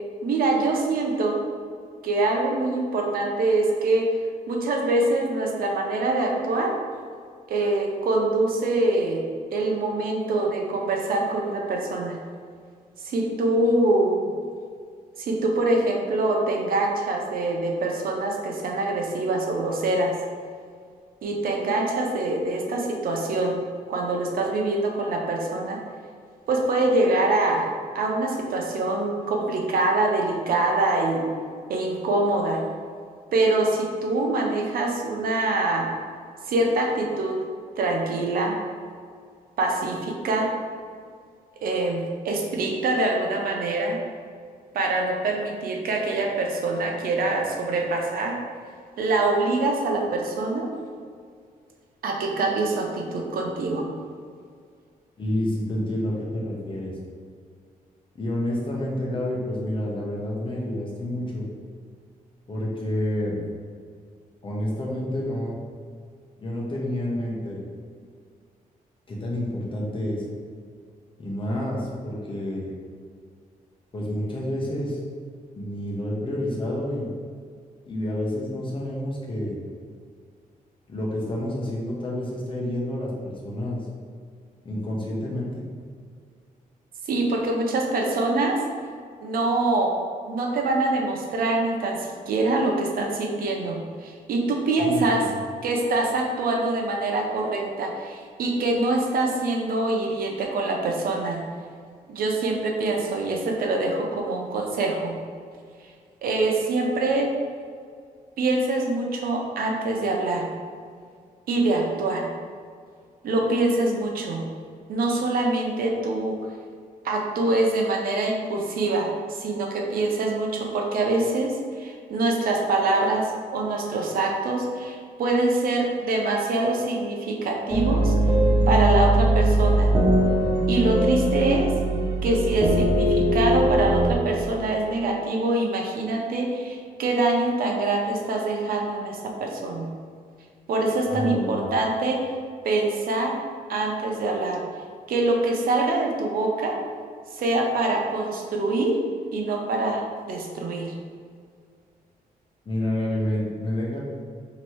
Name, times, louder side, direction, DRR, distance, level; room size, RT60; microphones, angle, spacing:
voice 1, 0.2-1.3 2.0-4.1 4.5-6.7 7.5-9.2 9.5-12.2 13.0-14.3 15.2-20.1 21.2-23.5 23.9-25.8 26.5-27.7 27.9-31.2 31.7-32.6 33.3-35.9 36.5-37.4 37.8-38.6 39.6-40.5 41.6-44.0 44.7-48.3 49.0-50.7 52.0-53.8 87.1-88.6 89.2-89.9 90.3-95.2 95.6-101.4 102.1-105.1 106.2-107.3 108.4-110.4 111.5-112.2 113.2-114.4 114.9-116.4 117.0-128.1 128.7-129.9 130.7-131.7 132.2-139.9 140.7-142.4 142.6-143.3 143.7-144.6 145.1-146.7 147.4-149.0 149.3-150.9, right 2 dB, 80° right, 0 dB, 0.7 m, -24 dB
voice 2, 55.2-56.9 58.1-61.4 62.5-63.4 64.4-65.6 66.4-67.6 69.1-70.2 71.2-72.7 73.9-75.0 75.6-77.1 77.9-79.6 80.9-83.8 84.6-85.6 94.8-95.4 141.0-141.7 152.6-154.0, left 1 dB, 35° left, -3 dB, 1.0 m, -29 dB
sound 1, 127.7-134.2, right 1 dB, 30° right, 0.6 m, -21 dB
3.1 x 3.0 x 4.5 m, 2.1 s
cardioid pair, 115°, 15 cm